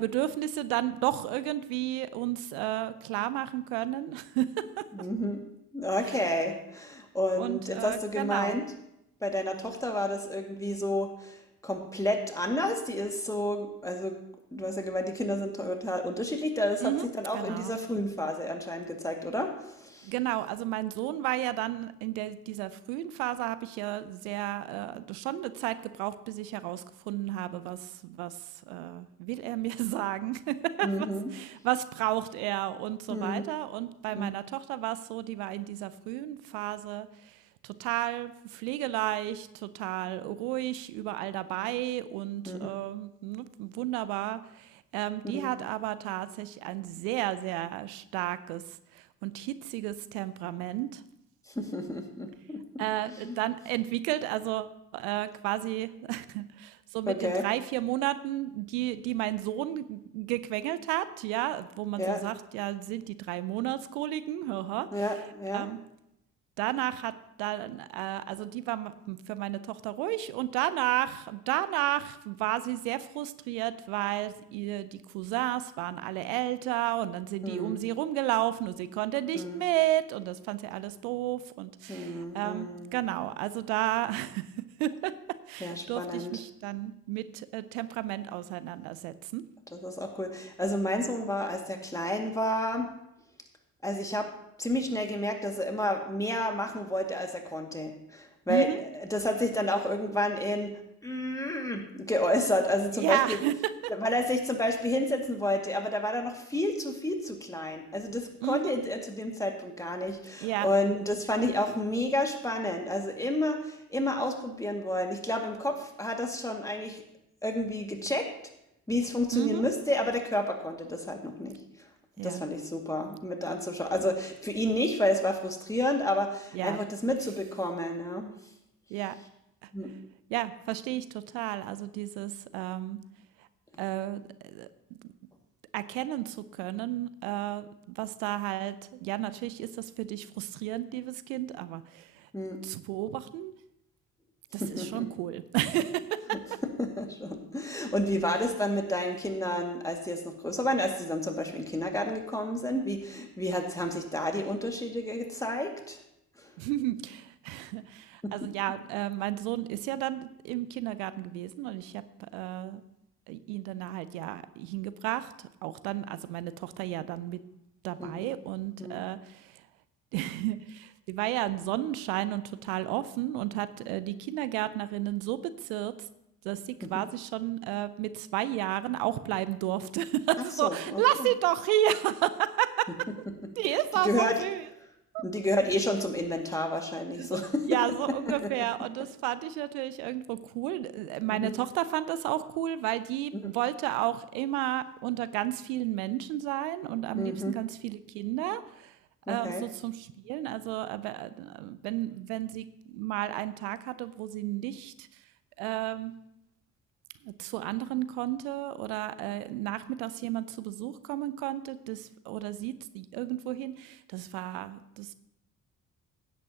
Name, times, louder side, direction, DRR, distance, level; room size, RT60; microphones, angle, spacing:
voice 1, 0.0-5.1 6.1-6.2 7.3-8.6 16.8-17.1 17.3-17.7 20.0-48.6 48.9-51.0 52.8-64.9 65.5-65.8 66.6-84.5 84.8-89.4 98.5-98.8 102.9-103.5 103.8-103.9 108.4-108.8 110.4-110.7 119.3-119.6 122.2-122.4 126.5-126.8 128.9-129.2 129.6-129.7 130.3-133.0 133.4-133.5 133.8-134.2 134.5-134.7 135.0-135.1 135.7-142.3 142.6-143.5 144.5-146.6 156.6-162.0 162.3-162.8 163.3-167.4 167.8-169.6 170.1-175.9 176.4-183.1 183.6-184.6 185.1-185.2 187.2-187.4 187.7-199.0 199.3-205.1 205.6-206.1 207.2-215.1, right 15 dB, 75° right, 15 dB, 0.6 m, -32 dB
voice 2, 4.9-5.4 5.7-8.6 9.2-14.2 14.5-20.1 30.8-31.3 33.1-33.4 34.2-34.3 42.5-42.7 45.3-45.5 51.5-53.4 57.1-57.4 62.0-62.2 64.9-65.7 77.4-77.8 79.3-79.6 81.9-83.0 85.6-86.3 89.7-92.9 93.8-94.3 94.6-98.7 98.9-103.4 103.9-117.0 117.4-118.3 118.9-121.9 122.2-128.3 129.7-129.9 142.3-142.6 144.6-145.1 146.8-156.0 156.4-156.5 158.2-158.3 168.0-168.3 168.8-169.0 176.8-176.9 180.6-181.0 184.0-184.4 185.2-187.8 188.4-188.5 191.3-191.5 193.3-193.5 197.1-197.6 199.3-199.6, left 1 dB, 5° left, 3 dB, 2.1 m, -30 dB
16.0 x 8.3 x 2.9 m, 0.82 s
figure-of-eight pair, 45°, 43 cm